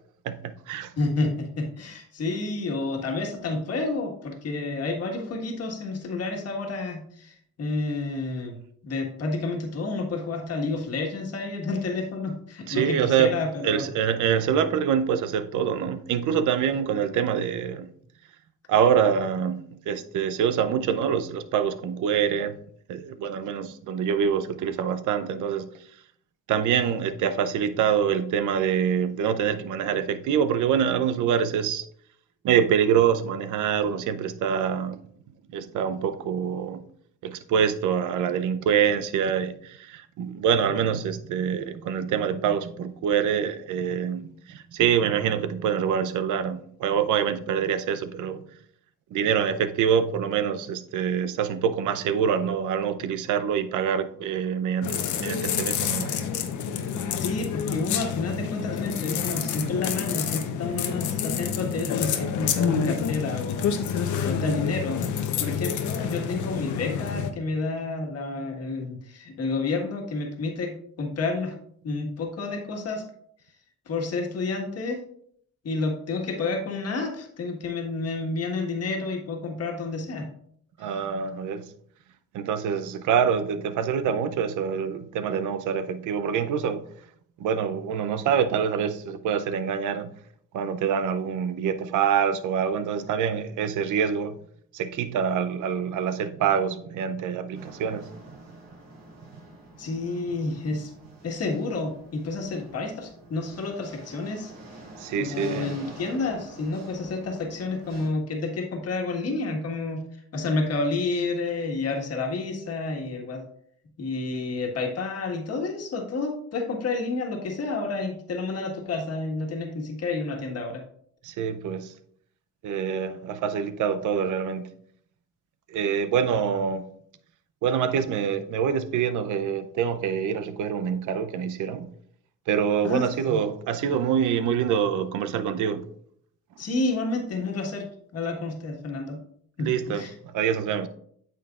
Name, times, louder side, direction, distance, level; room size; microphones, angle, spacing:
voice 1, 0.2-0.9 12.7-13.4 13.6-17.9 18.7-22.6 22.9-25.7 26.5-31.9 32.4-35.0 35.5-36.8 37.2-48.4 49.1-56.1 80.8-81.7 82.3-86.8 87.4-90.1 90.5-94.4 94.7-98.1 105.0-105.7 121.2-121.9 122.6-124.7 125.7-126.9 127.6-131.9 132.5-135.9 139.6-140.9, right 8 dB, 80° right, 0.6 m, -25 dB
voice 2, 1.0-8.5 8.8-13.9 57.2-65.1 65.4-71.6 71.8-73.0 73.9-75.0 75.6-80.3 99.8-100.9 101.2-104.5 105.1-110.0 110.3-113.4 114.0-120.8 132.8-133.4 136.6-137.9 138.1-139.2 139.6-140.1, left 3 dB, 55° left, 1.5 m, -30 dB
sound 1, 54.8-67.3, left 7 dB, 75° left, 0.9 m, -28 dB
Metal Rustle Loop, 97.5-108.1, right 2 dB, 60° right, 2.5 m, -46 dB
8.9 x 6.8 x 2.4 m
cardioid pair, 90°, 30 cm